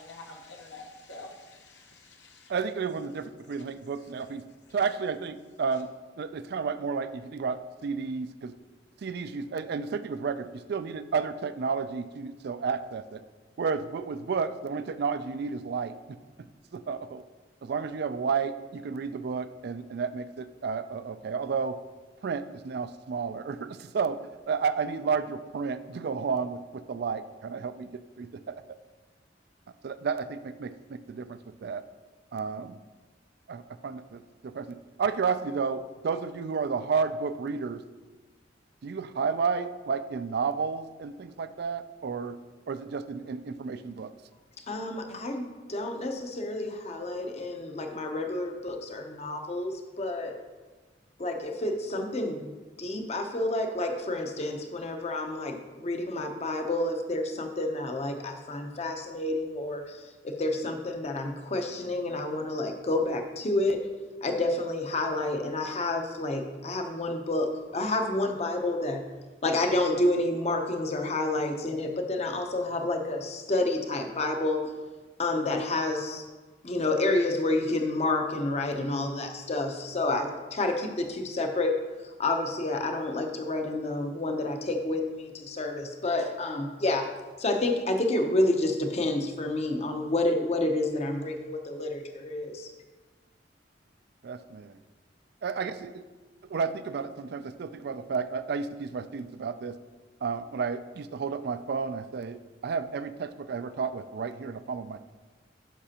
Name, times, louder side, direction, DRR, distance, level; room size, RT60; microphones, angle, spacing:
voice 1, 0.0-2.5, left 2 dB, 80° left, 1 dB, 1.1 m, -47 dB
voice 2, 2.5-4.4 4.7-5.9 6.2-8.5 9.0-13.2 13.6-16.0 16.7-17.2 17.6-21.8 22.2-24.2 24.5-28.6 29.8-31.8 32.3-32.8 33.5-34.7 35.0-37.8 38.8-42.4 42.7-44.1 94.2-94.8 95.4-95.9 96.5-99.8 100.2-105.0, right 5 dB, 60° right, 12 dB, 0.4 m, -32 dB
voice 3, 44.7-50.4 51.2-52.5 52.8-63.8 64.2-69.0 69.4-74.7 75.2-76.2 76.6-81.8 82.2-87.1 87.4-92.7, left 2 dB, 35° left, 5 dB, 0.7 m, -29 dB
10.0 x 5.9 x 2.9 m, 1.3 s
head